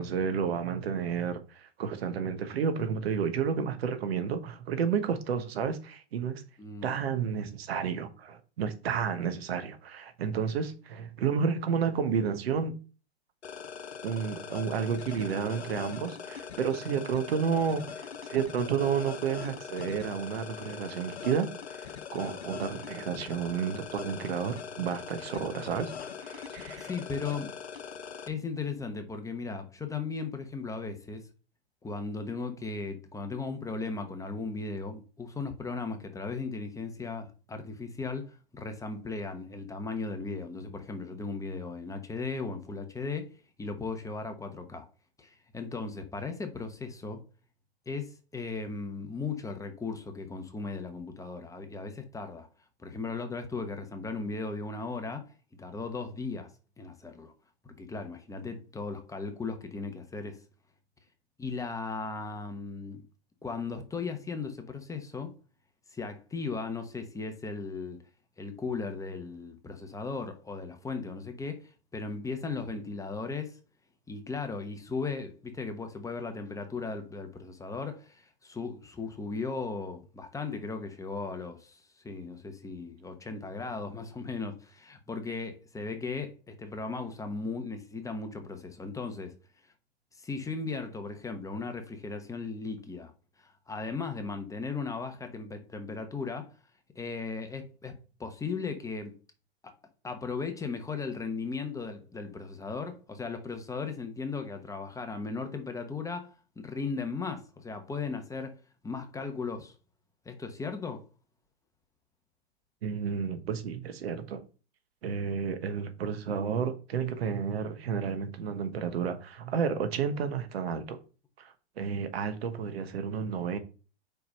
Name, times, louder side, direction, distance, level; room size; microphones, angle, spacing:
voice 1, 0.0-6.4 6.8-12.7 14.0-25.9 26.2-26.9 112.8-114.4 115.0-121.0 121.4-123.6, right 7 dB, 70° right, 1.2 m, -31 dB
voice 2, 6.6-6.9 26.8-27.5 28.3-31.3 31.8-44.9 45.2-47.2 47.9-52.5 52.8-56.5 56.8-57.3 57.6-60.4 61.4-63.0 63.4-65.4 65.9-68.0 68.4-73.6 74.1-89.3 90.2-93.1 93.4-96.5 96.9-99.2 99.6-99.7 100.0-109.7 110.2-111.0, left 4 dB, 10° left, 1.0 m, -37 dB
sound 1, 13.4-28.3, left 7 dB, 90° left, 0.8 m, -41 dB
5.2 x 4.6 x 5.4 m
hypercardioid pair, 110°, 32 cm